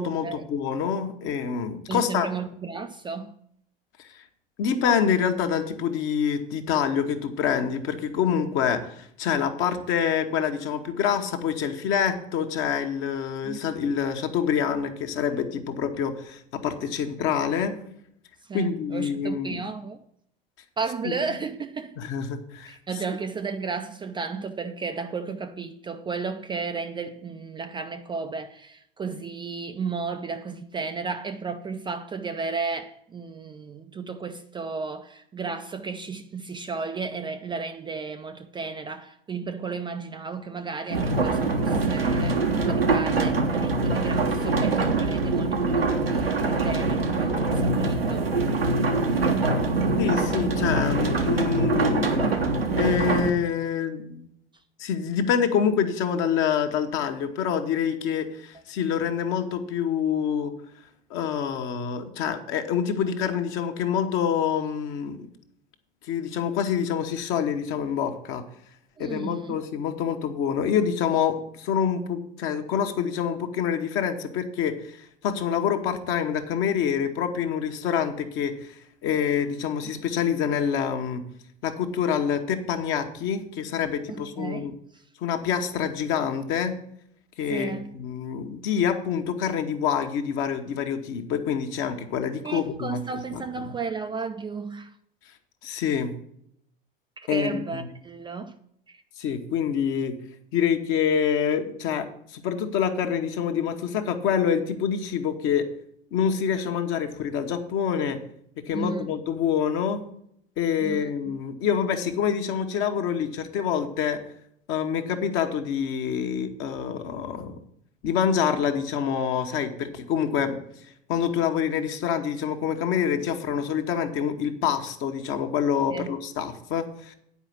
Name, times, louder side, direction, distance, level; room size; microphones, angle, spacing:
voice 1, 0.0-2.3 4.1-4.2 4.6-17.8 18.5-19.6 21.0-21.1 22.0-22.8 50.0-52.4 52.8-54.3 54.8-60.5 61.1-65.3 66.0-68.4 69.0-81.2 81.6-84.7 85.2-86.7 87.4-93.0 93.3-93.7 95.6-96.1 97.3-97.9 99.2-100.1 100.5-105.6 106.1-108.2 108.7-110.0 110.6-114.2 114.7-117.6 118.0-120.6 121.1-127.1, left 8 dB, 45° left, 1.2 m, -26 dB
voice 2, 1.9-3.3 13.4-13.8 18.5-20.0 20.8-22.0 22.6-48.3 69.0-69.6 79.8-79.9 84.1-85.0 87.5-87.9 92.4-94.9 97.3-98.6 98.9-99.0 108.7-109.1 110.8-111.3 125.9-126.1, right 5 dB, 15° right, 0.5 m, -34 dB
Water mill - gears and belts, 40.9-53.3, right 3 dB, 85° right, 1.1 m, -24 dB
9.5 x 5.0 x 7.4 m
figure-of-eight pair, 75°, 29 cm